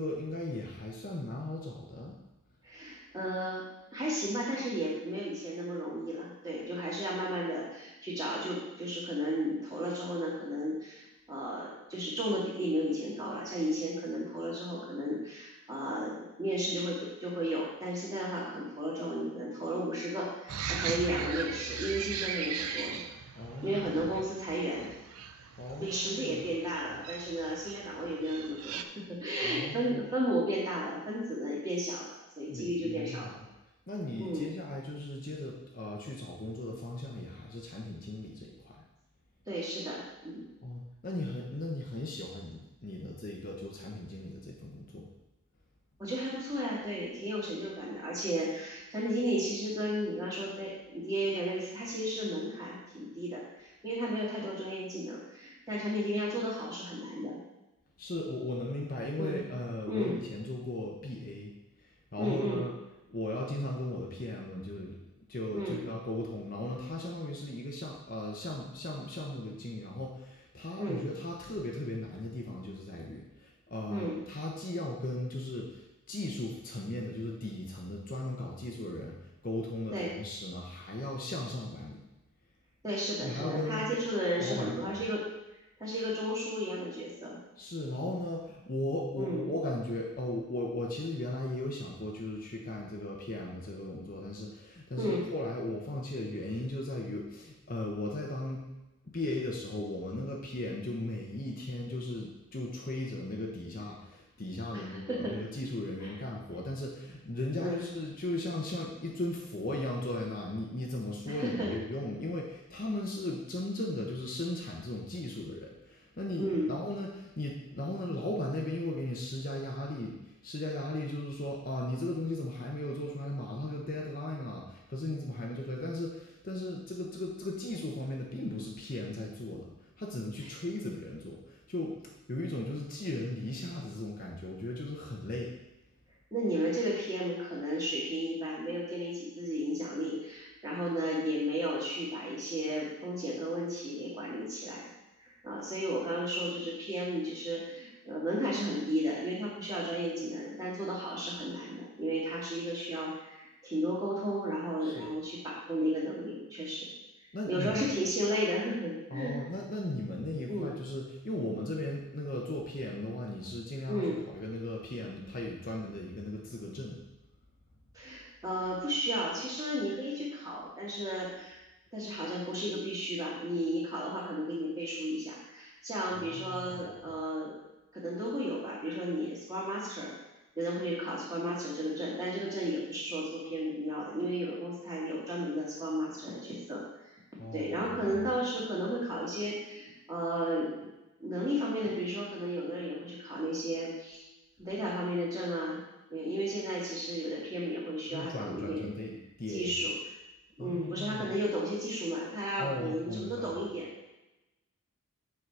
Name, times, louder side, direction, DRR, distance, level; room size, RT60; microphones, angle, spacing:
voice 1, 0.0-2.2 23.3-23.9 25.6-26.4 29.4-30.0 32.4-33.5 33.9-38.8 40.6-45.1 58.0-61.5 61.8-62.8 63.1-65.0 65.3-82.0 83.2-83.9 84.4-85.0 87.6-98.7 99.0-135.5 154.8-155.2 157.3-158.0 159.1-167.0 176.1-177.1 187.4-188.2 198.1-199.8 200.6-201.3 202.6-203.5, left 1 dB, 40° left, -1 dB, 0.9 m, -37 dB
voice 2, 2.6-3.6 3.9-16.1 16.4-23.0 23.6-24.9 25.8-28.8 29.1-33.3 34.2-34.5 39.5-40.4 46.0-57.4 59.2-59.4 59.9-60.2 62.2-62.6 65.5-65.8 70.8-71.0 73.9-74.2 79.9-80.1 82.8-85.2 85.8-87.4 89.2-89.4 95.0-95.2 104.7-105.4 107.6-107.8 111.3-111.7 116.4-116.7 136.3-144.9 145.2-156.9 157.5-159.3 160.5-160.7 163.9-164.2 167.9-171.6 171.9-177.5 177.9-180.1 180.6-187.2 187.5-190.7 191.2-194.2 194.6-195.8 196.1-198.9 199.5-199.9 200.6-204.0, equal, 15° right, -6 dB, 2.1 m, -34 dB
Unidentified-bird-and-Arara, 20.5-28.8, right 7 dB, 75° right, 0.5 m, -39 dB
7.6 x 4.9 x 4.8 m, 0.96 s
head